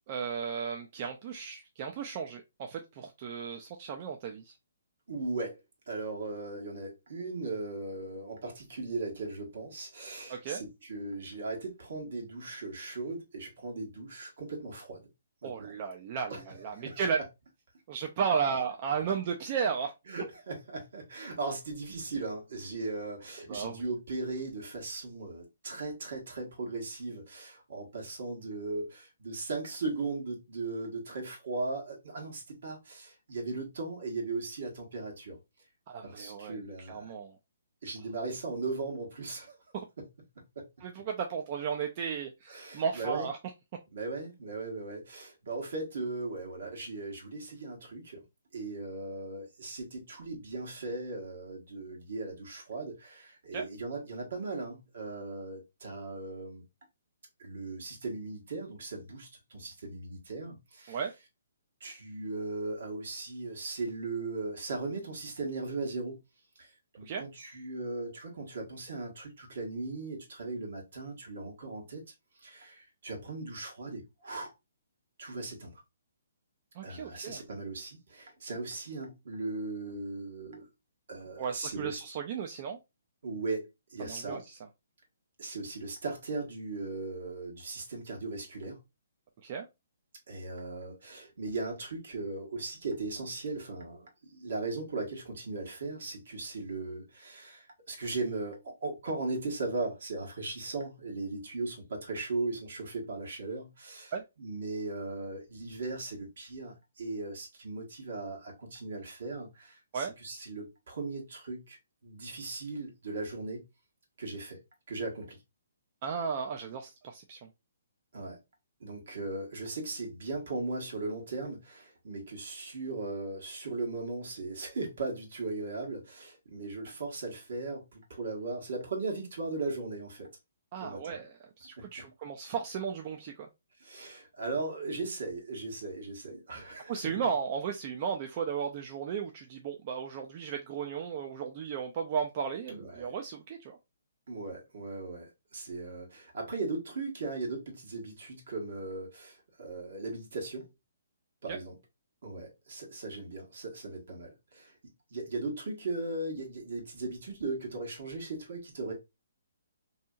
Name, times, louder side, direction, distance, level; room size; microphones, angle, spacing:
voice 1, 0.1-4.5 10.3-10.6 15.4-17.2 17.9-19.9 23.5-23.8 35.9-37.4 39.7-39.8 40.8-43.4 53.5-53.7 60.9-61.1 67.0-67.2 76.8-77.4 81.4-82.8 84.0-84.6 89.4-89.7 104.1-104.2 109.9-110.1 116.0-117.5 130.7-133.5 136.9-143.8 151.5-151.6, right 6 dB, 40° right, 0.4 m, -34 dB
voice 2, 5.1-5.6 5.9-15.0 15.4-15.7 16.3-16.4 16.7-17.0 20.1-35.4 36.0-37.1 37.8-39.6 40.0-40.1 40.5-40.6 42.5-43.3 43.9-48.2 48.5-56.6 57.4-61.0 61.8-66.2 66.6-72.0 72.3-74.5 75.2-75.8 76.8-80.7 81.1-82.0 83.2-84.4 85.4-88.8 90.3-111.8 112.0-113.6 114.2-114.6 114.9-115.4 118.1-118.4 118.8-130.3 130.8-131.2 131.8-131.9 133.8-137.1 142.7-143.1 144.3-150.7 151.4-151.8 152.2-154.8 155.1-158.9, right 3 dB, 65° right, 1.2 m, -38 dB
2.7 x 2.7 x 2.2 m
hypercardioid pair, 150°, 0 cm